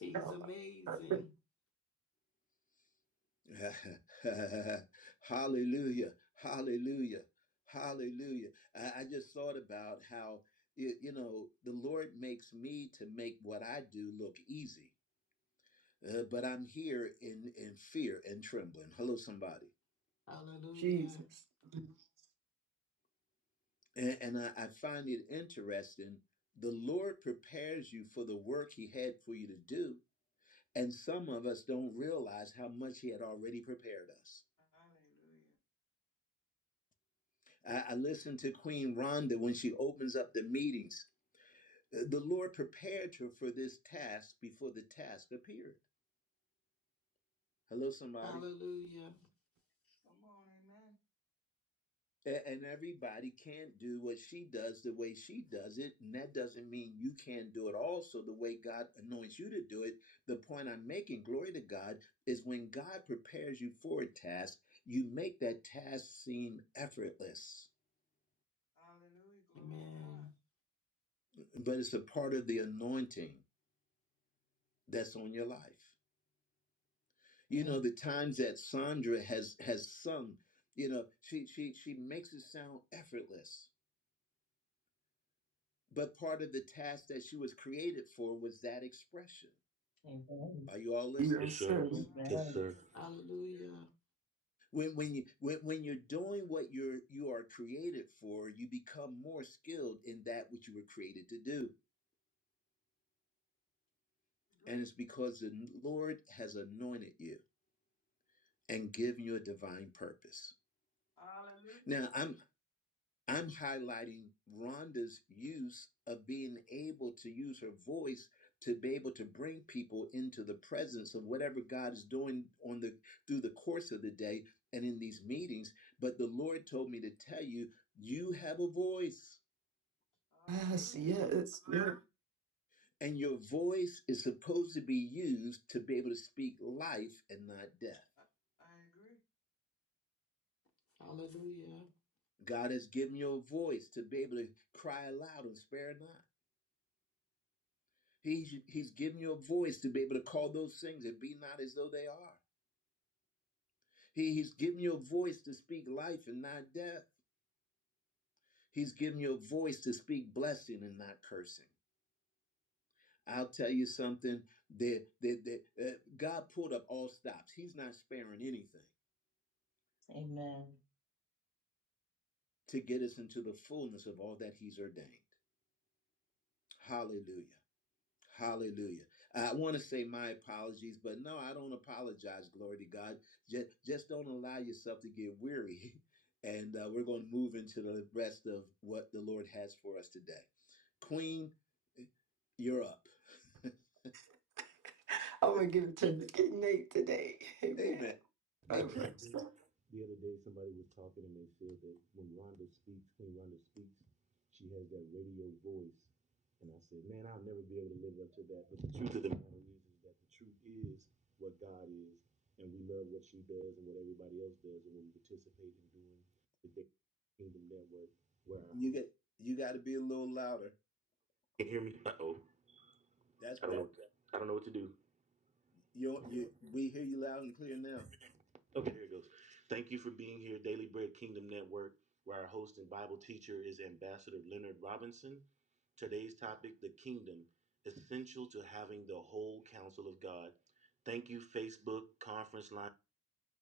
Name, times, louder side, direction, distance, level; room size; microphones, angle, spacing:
voice 1, 0.0-1.3 20.3-21.3 48.2-49.3 69.5-70.3 92.9-93.9 141.0-141.9, left 5 dB, 40° left, 0.9 m, -48 dB
voice 2, 0.9-1.2 20.8-21.1 21.7-21.9 91.2-91.9 130.5-132.0 195.1-198.0 198.7-199.1 199.3-199.5, right 7 dB, 70° right, 0.6 m, -35 dB
voice 3, 3.5-7.2 7.7-10.4 10.8-14.9 16.0-19.6 24.0-26.2 26.6-30.0 30.5-34.4 37.5-41.0 41.4-45.7 47.7-48.4 52.2-67.7 71.3-73.4 74.9-75.9 77.2-80.4 80.8-83.7 85.9-89.5 90.7-91.3 94.7-101.7 104.7-107.4 108.7-110.5 111.7-112.4 113.3-124.4 124.7-127.7 128.0-129.4 133.0-138.0 142.4-146.2 148.2-152.4 154.0-157.0 158.7-161.6 163.3-168.8 172.7-175.2 176.8-177.5 178.3-185.9 186.4-190.4 190.7-191.5 192.0-192.1 192.6-193.7 197.8-198.1 198.7-198.8 218.7-219.1 219.4-220.7 223.4-223.8 225.9-228.1, left 1 dB, 25° left, 0.5 m, -42 dB
voice 4, 34.7-35.6 50.0-51.0 68.8-70.3 92.2-92.7 93.5-93.6 104.6-104.9 111.2-111.9 130.3-131.1 138.6-139.2, left 2 dB, 70° left, 1.8 m, -59 dB
voice 5, 90.0-90.7 91.9-92.6 170.1-170.7, left 2 dB, 90° left, 1.1 m, -44 dB
voice 6, 91.4-91.9 92.3-92.9 198.6-199.4 199.9-203.9 204.5-205.9 206.6-211.0 211.4-212.2 212.6-216.2 216.6-216.7 217.4-218.1 218.5-219.0 221.6-223.0 223.6-225.0 226.2-226.5 228.0-228.3 228.7-232.0 232.3-235.4 236.0-237.5 237.8-240.5 241.1-242.9, right 4 dB, 20° right, 0.5 m, -47 dB
4.8 x 2.1 x 3.5 m
wide cardioid pair, 90°, 34 cm